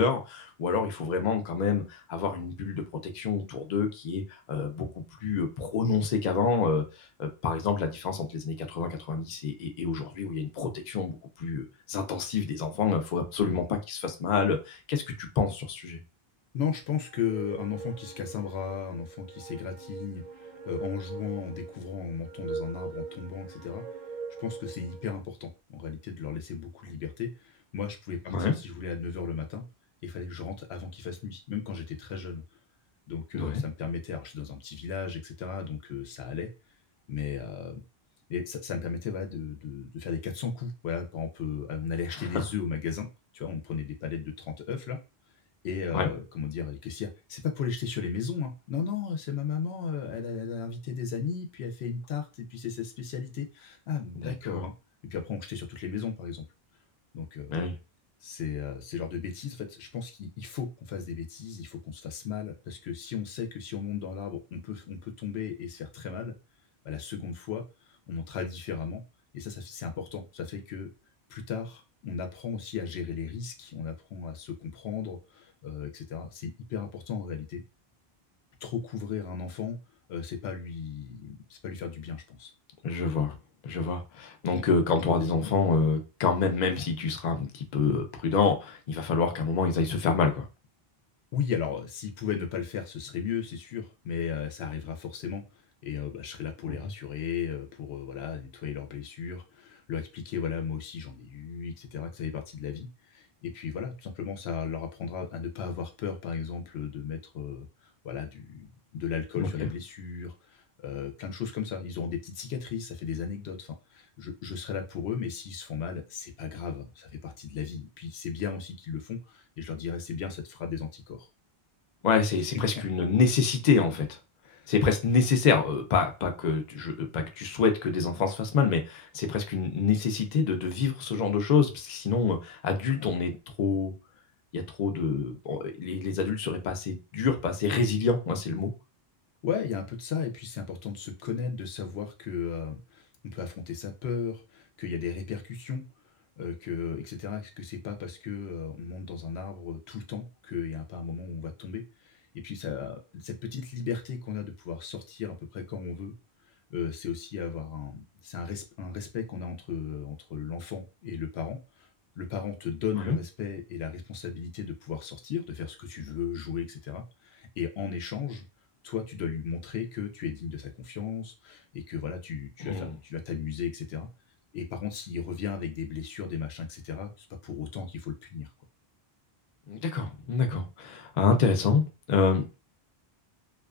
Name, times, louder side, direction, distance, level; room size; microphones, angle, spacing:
voice 1, 0.0-4.9 5.2-6.8 7.2-16.0 28.3-28.6 33.3-33.6 45.9-46.1 54.2-54.6 57.5-57.8 82.8-83.4 83.6-90.5 96.7-96.8 109.4-109.5 122.0-124.2 124.7-133.3 133.6-133.9 134.5-138.7 163.1-163.2 172.6-172.9 179.7-182.5, left 5 dB, 55° left, 0.5 m, -27 dB
voice 2, 16.5-23.8 24.4-29.6 30.0-32.4 33.1-36.5 37.1-37.8 38.3-43.1 43.3-45.0 45.6-54.7 55.0-56.5 57.1-57.6 58.2-66.3 66.8-67.6 68.1-69.0 69.3-70.9 71.3-77.6 78.6-79.8 80.1-82.5 91.3-95.4 95.8-107.7 108.0-121.3 124.4-124.7 139.4-145.8 146.4-156.1 156.7-161.9 162.2-168.4 168.8-174.1 174.5-178.5, left 7 dB, 85° left, 0.8 m, -35 dB
sound 1, 17.1-25.2, right 5 dB, 65° right, 0.7 m, -42 dB
2.4 x 2.3 x 2.3 m
omnidirectional pair, 1.0 m